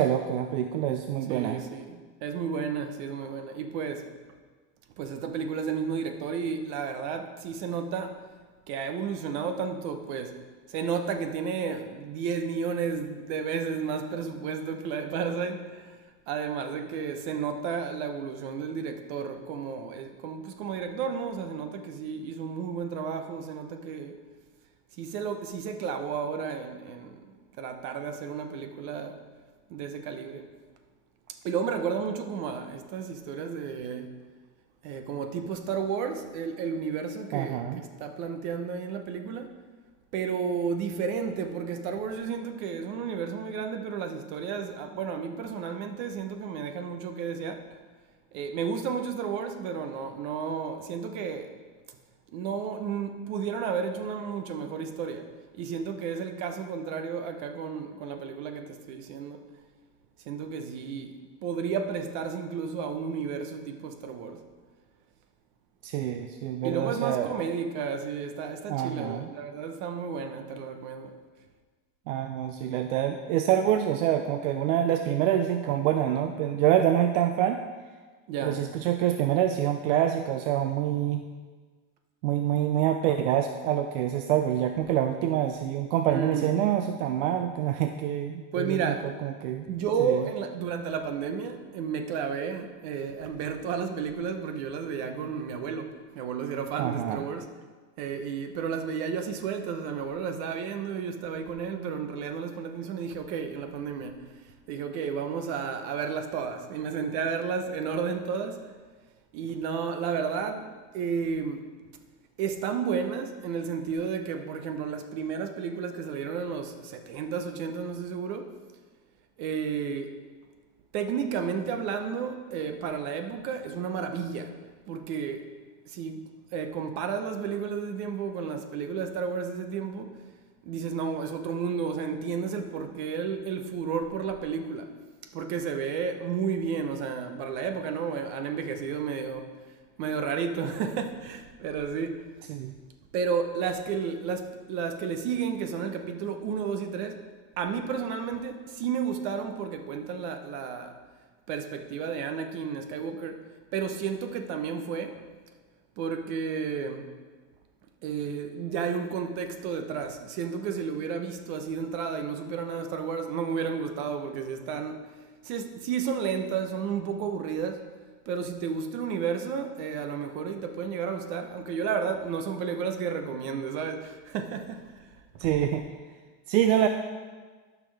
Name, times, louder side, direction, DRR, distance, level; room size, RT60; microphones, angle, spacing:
voice 1, 0.0-1.6 37.3-37.8 65.8-67.3 68.7-69.3 72.1-77.6 78.4-81.2 82.2-89.7 90.0-90.2 96.8-97.2 142.5-142.7 175.4-175.9 176.5-176.9, right 11 dB, 80° right, 7 dB, 0.6 m, -26 dB
voice 2, 1.3-4.1 5.0-8.2 8.7-10.4 10.7-16.0 16.3-24.2 25.0-29.2 29.7-30.5 31.4-34.1 34.8-39.5 40.1-47.7 48.3-51.5 52.3-59.4 60.2-64.5 66.6-71.2 78.3-78.7 86.1-86.5 88.5-89.1 89.6-97.5 98.0-108.7 109.3-111.7 112.4-118.5 119.4-120.2 120.9-124.5 124.8-125.5 125.9-126.2 126.5-130.2 130.6-134.9 135.3-139.5 140.0-142.3 143.1-147.2 147.6-151.0 151.5-153.4 153.7-155.2 156.0-157.1 158.0-165.1 165.4-167.9 168.3-175.5, right 6 dB, 60° right, 7 dB, 1.0 m, -32 dB
12.0 x 6.0 x 3.4 m, 1.4 s
supercardioid pair, 150°, 37 cm